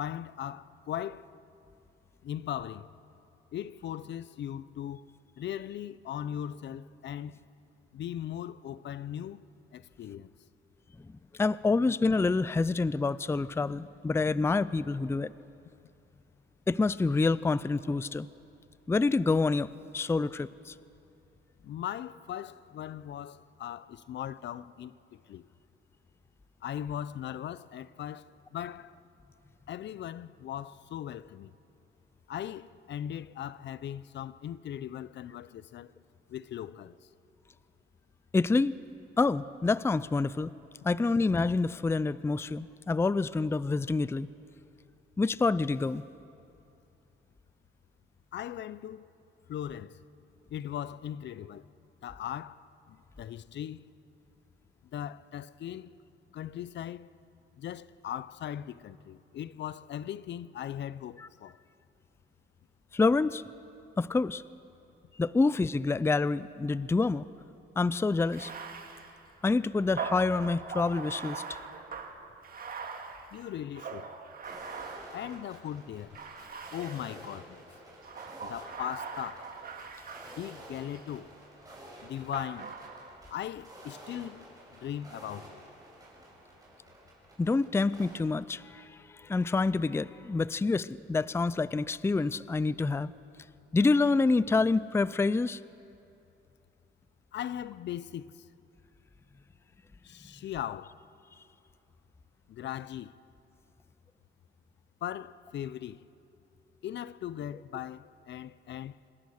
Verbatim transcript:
find are quite empowering. It forces you to rarely on yourself and be more open new experience. I've always been a little hesitant about solo travel, but I admire people who do it. It must be real confidence booster. Where did you go on your solo trips? My first one was a small town in Italy. I was nervous at first, but everyone was so welcoming. I ended up having some incredible conversation with locals. Italy? Oh, that sounds wonderful. I can only imagine the food and atmosphere. I've always dreamed of visiting Italy. Which part did you go? I went to Florence. It was incredible. The art, the history, the Tuscan countryside just outside the country. It was everything I had hoped for. Florence? Of course. The Uffizi Gla- Gallery, the Duomo. I'm so jealous. I need to put that higher on my travel wish list. You really should. And the food there. Oh my god. The pasta, the gelato, the wine. I still dream about it. Don't tempt me too much. I'm trying to be good, but seriously, that sounds like an experience I need to have. Did you learn any Italian pra- phrases? I have basics. Xiao, Graji, per favori. Enough to get by and and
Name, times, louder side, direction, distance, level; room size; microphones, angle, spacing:
voice 1, 0.0-1.3 2.2-2.9 3.5-7.4 7.9-9.5 9.7-10.3 21.6-25.5 26.6-29.0 29.7-31.5 32.3-35.9 36.3-37.1 48.3-49.1 49.5-50.0 50.5-51.7 52.0-53.8 54.9-56.0 56.3-57.1 57.6-61.6 73.3-74.1 75.1-76.2 76.7-77.6 78.4-79.5 80.3-81.3 82.0-82.8 83.3-84.4 84.7-85.6 97.3-98.5 100.0-101.0 102.5-103.1 105.0-106.1 106.8-108.9, left 10 dB, 65° left, 0.6 m, -39 dB
voice 2, 11.1-15.3 16.7-18.3 18.9-20.7 38.3-38.8 39.2-40.5 40.8-44.3 45.2-46.0 61.2-61.3 62.9-63.4 64.0-64.4 65.2-67.2 67.8-68.5 69.4-71.4 87.4-93.1 93.7-95.6, left 3 dB, 10° left, 0.4 m, -27 dB
Bathtub (filling or washing), 68.2-75.6 76.1-77.4 78.0-81.2 82.3-83.3, right 5 dB, 50° right, 2.0 m, -42 dB
Synth Vomit, 74.4-88.2, right 1 dB, 20° right, 7.7 m, -51 dB
26.5 x 20.0 x 6.5 m
cardioid pair, 90°, 20 cm